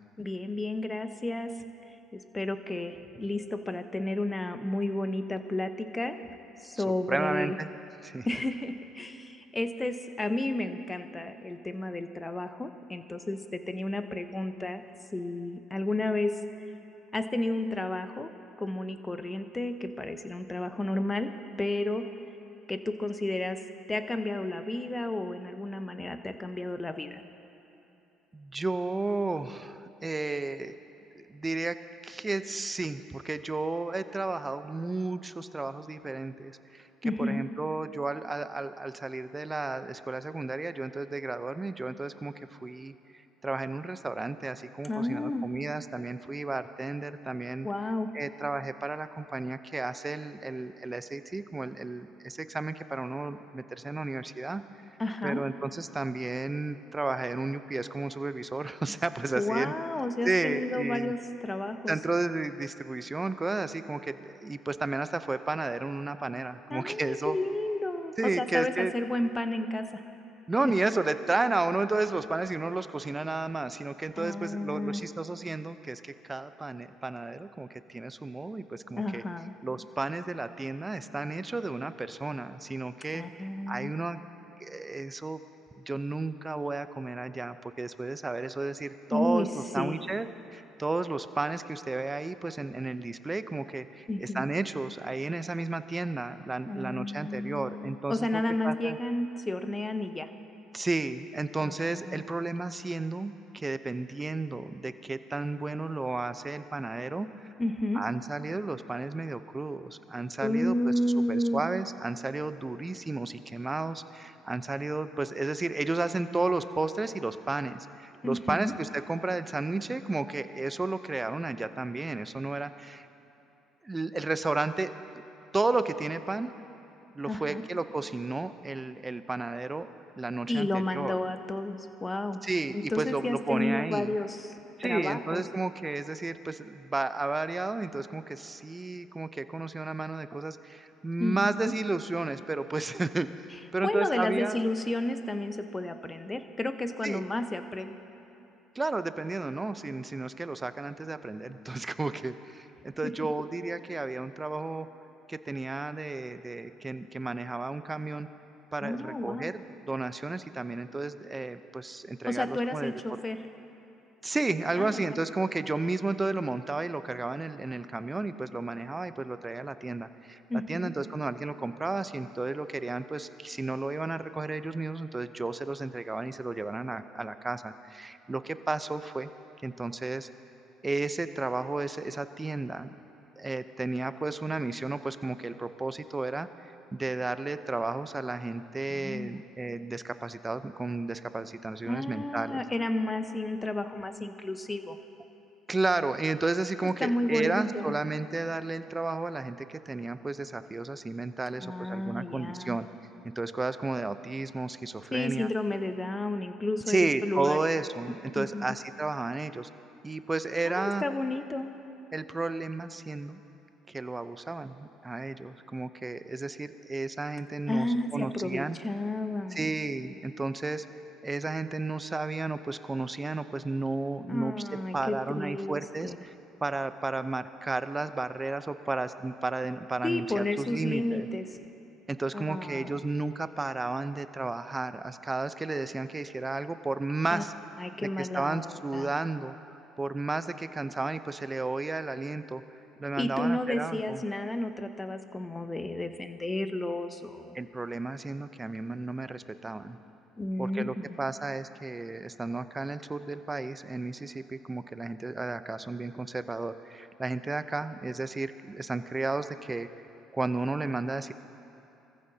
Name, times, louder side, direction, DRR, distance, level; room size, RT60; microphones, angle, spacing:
voice 1, 0.2-1.5 2.1-6.2 6.6-7.6 8.3-14.8 15.1-16.4 17.1-18.3 18.6-21.3 21.6-22.0 22.7-23.6 23.9-27.2 37.0-37.4 44.8-45.5 47.6-48.1 55.0-55.4 59.4-61.9 66.7-69.9 70.6-70.7 74.2-75.0 78.9-79.5 83.1-83.9 89.1-89.5 89.8-89.9 94.1-94.4 96.7-100.3 101.6-102.2 107.6-108.0 110.4-111.6 118.2-118.7 127.3-127.6 130.5-132.4 132.7-134.6 134.8-135.4 141.2-141.7 143.8-148.0 153.0-153.1 158.8-159.5 162.3-163.4 164.8-165.0 170.5-170.9 188.9-189.3 191.8-195.0 197.0-197.9 201.6-202.8 205.1-207.6 208.3-208.7 210.6-211.7 217.7-219.7 224.3-226.2 230.0-231.6 232.3-233.0 237.3-237.4 237.8-239.1 243.2-247.6 250.4-251.2, left 1 dB, 20° left, 8 dB, 1.0 m, -32 dB
voice 2, 6.8-7.7 8.0-8.3 28.3-30.8 31.1-31.8 32.0-42.9 43.4-47.7 48.1-54.6 55.2-59.7 60.2-61.1 61.9-67.4 68.2-68.9 70.5-79.2 79.6-84.2 84.6-85.4 85.9-99.0 100.7-107.5 107.9-110.9 111.3-123.1 123.8-125.2 125.5-126.5 127.1-129.9 130.2-131.2 132.4-134.1 134.8-143.3 143.7-144.6 147.0-147.2 148.7-154.9 155.3-158.3 158.7-162.9 164.2-170.4 170.7-179.3 179.6-180.3 180.8-182.9 183.4-186.5 186.9-192.6 195.7-202.9 203.2-205.5 206.9-209.7 210.0-211.0 212.1-213.4 213.9-217.9 218.1-218.8 219.5-220.9 221.2-224.5 224.9-226.3 226.6-231.3 232.1-237.5 238.2-242.6 243.0-244.2 247.5-250.0 250.6-259.9 260.3-261.3, right 3 dB, 20° right, 12 dB, 0.7 m, -33 dB
24.0 x 14.5 x 2.9 m, 2.9 s
hypercardioid pair, 65°, 0 cm